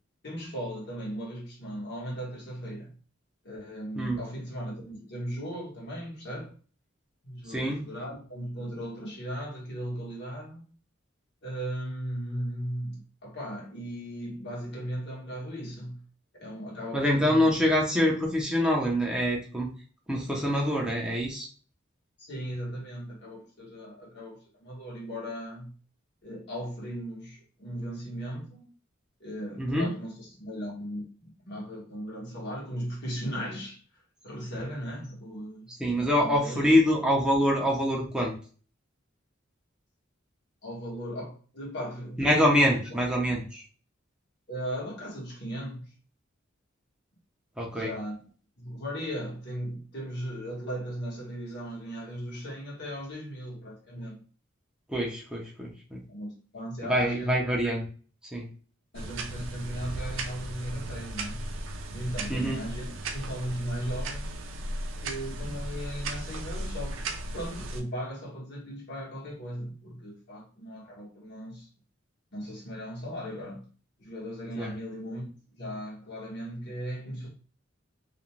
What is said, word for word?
Temos escola também, uma vez por semana, normalmente à terça-feira. Um, ao Hum, fim de semana temos, temos jogo também, percebe? Jogo sim. federado, vamos contra outras cidades aqui da localidade. Um, opá, e basicamente é um bocado isso. É um, acaba Mas por ser então não um. chega a ser profissional, ainda é tipo como se fosse amador, é, é isso? Sim, exatamente, acaba por ser, acaba por ser amador, embora eh, oferimos um vencimento. Eh, claro que Uhum. não se assemelham nada com um grande salário, como os profissionais recebem, não é? O- Sim, mas é os amadores, oferido ao valor, ao valor de quanto? ao valor. Ao- de- pá, de- Mais ou depende. menos, mais ou menos. Eh, da casa dos quinhentos. Ok. Já varia. Tem, temos atletas nesta divisão a ganhar desde os cem até aos dois mil, praticamente. Pois, pois, pois, pois. É uma discrepância. Há Vai, vai gente variando. Sim. entra no campeonato e ganha o dinheiro a treino, não é? No entanto, também Uhum. há gente, principalmente mais jovens, que estão ali a ganhar cem euros só. Pronto, o clube paga só para dizer que lhes paga qualquer coisa, porque de facto não acaba por não se, não se assemelhar a um salário. Agora, os jogadores a ganhar Claro. mil e muito, já claramente que é como se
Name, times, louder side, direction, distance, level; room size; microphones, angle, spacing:
voice 1, 0.2-2.9 3.4-6.5 7.2-10.6 11.4-16.0 16.3-17.5 22.2-25.7 26.2-28.7 29.2-33.8 34.2-35.7 35.9-36.8 40.6-42.8 44.5-45.9 47.7-48.2 48.6-54.2 56.0-57.4 58.9-61.5 61.9-64.3 65.0-67.0 67.3-71.7 72.3-73.6 74.0-77.3, equal, 60° left, 1.1 m, -37 dB
voice 2, 7.5-7.8 16.9-19.7 20.1-21.5 29.6-29.9 35.8-38.3 42.2-43.6 47.6-47.9 54.9-56.0 56.9-57.9 58.3-58.5 62.3-62.6 74.6-74.7, equal, 5° right, 0.5 m, -25 dB
sound 1, 58.9-67.8, right 1 dB, 85° right, 0.4 m, -36 dB
2.5 x 2.1 x 3.1 m
head